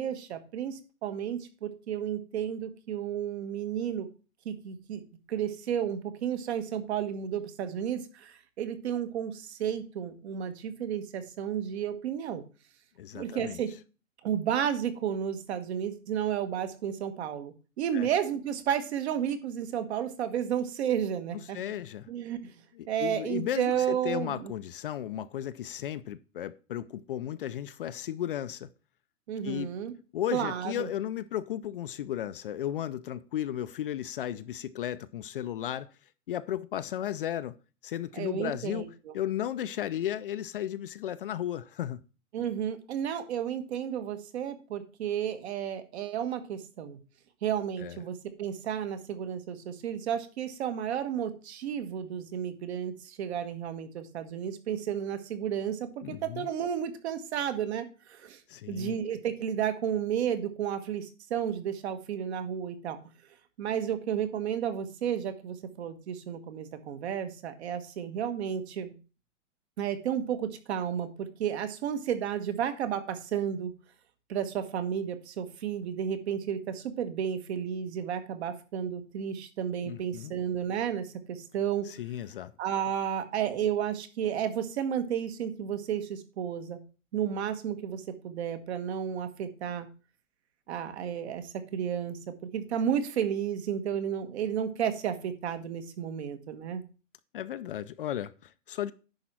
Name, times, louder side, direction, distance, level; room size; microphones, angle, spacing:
voice 1, 0.0-4.1 4.4-5.0 5.3-12.4 13.1-13.7 14.2-21.6 22.1-22.5 22.9-24.5 29.3-29.9 30.3-30.9 38.1-39.1 42.3-47.0 47.4-58.4 58.7-63.0 63.6-68.9 69.8-73.7 74.3-81.9 82.6-86.8 87.1-89.9 90.7-96.8, right 9 dB, 55° right, 1.4 m, -32 dB
voice 2, 13.0-13.6 17.9-18.1 21.5-22.1 22.8-28.7 29.4-29.7 30.1-35.9 36.3-37.6 37.8-38.8 39.1-42.0 47.8-48.0 56.0-56.5 58.5-59.0 79.8-80.3 81.8-82.5 97.3-98.9, left 11 dB, 45° left, 0.4 m, -35 dB
10.5 x 4.5 x 6.0 m
hypercardioid pair, 155°, 40 cm